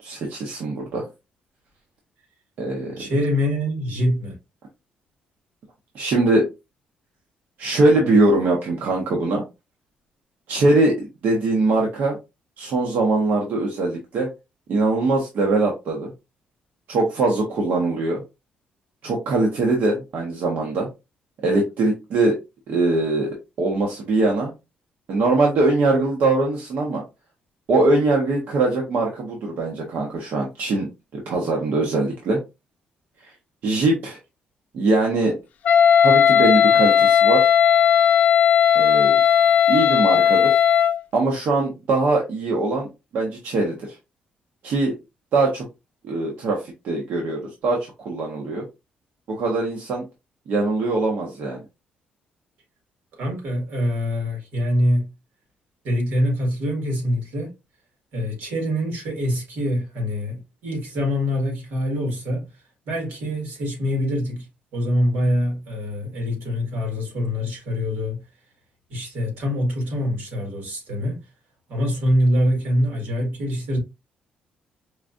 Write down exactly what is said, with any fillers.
seçilsin burada. Ee, Cherry mi, Jeep mi? Şimdi şöyle bir yorum yapayım kanka buna. Cherry dediğin marka son zamanlarda özellikle inanılmaz level atladı. Çok fazla kullanılıyor. Çok kaliteli de aynı zamanda. Elektrikli e, olması bir yana. Normalde ön yargılı davranırsın ama o ön yargıyı kıracak marka budur bence kanka şu an. Çin pazarında özellikle. Jeep yani tabii ki belli bir kalitesi var. Ee, iyi bir markadır. Ama şu an daha iyi olan bence Chery'dir. Ki daha çok e, trafikte görüyoruz. Daha çok kullanılıyor. Bu kadar insan yanılıyor olamaz yani. Kanka eee, yani dediklerine katılıyorum kesinlikle. Eee Cherry'nin şu eski hani ilk zamanlardaki hali olsa belki seçmeyebilirdik. O zaman bayağı eee, elektronik arıza sorunları çıkarıyordu. İşte tam oturtamamışlardı o sistemi. Ama son yıllarda kendini acayip geliştirdi.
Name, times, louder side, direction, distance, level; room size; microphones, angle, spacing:
voice 1, 0.0-1.1 2.6-2.9 5.9-6.5 7.6-9.4 10.5-11.0 11.2-12.2 12.6-14.3 14.7-16.1 16.9-18.2 19.0-20.9 21.4-22.4 22.7-24.5 25.1-27.0 27.7-30.9 31.1-32.4 33.2-33.3 33.6-34.2 34.7-35.4 36.0-37.5 38.7-39.2 39.7-40.6 41.1-44.0 44.6-44.9 45.3-45.6 46.0-48.6 49.3-50.0 50.5-51.6, right 2 dB, 65° right, 1.0 m, -22 dB
voice 2, 3.0-4.4 53.2-55.1 55.8-57.5 58.1-62.5 62.9-64.5 64.7-68.2 68.9-71.2 71.7-73.8, equal, 85° right, 2.0 m, -24 dB
Wind instrument woodwind instrument, 35.6-41.0, left 9 dB, 55° left, 0.4 m, -16 dB
4.9 x 2.4 x 2.6 m
cardioid pair, 140°, 3 cm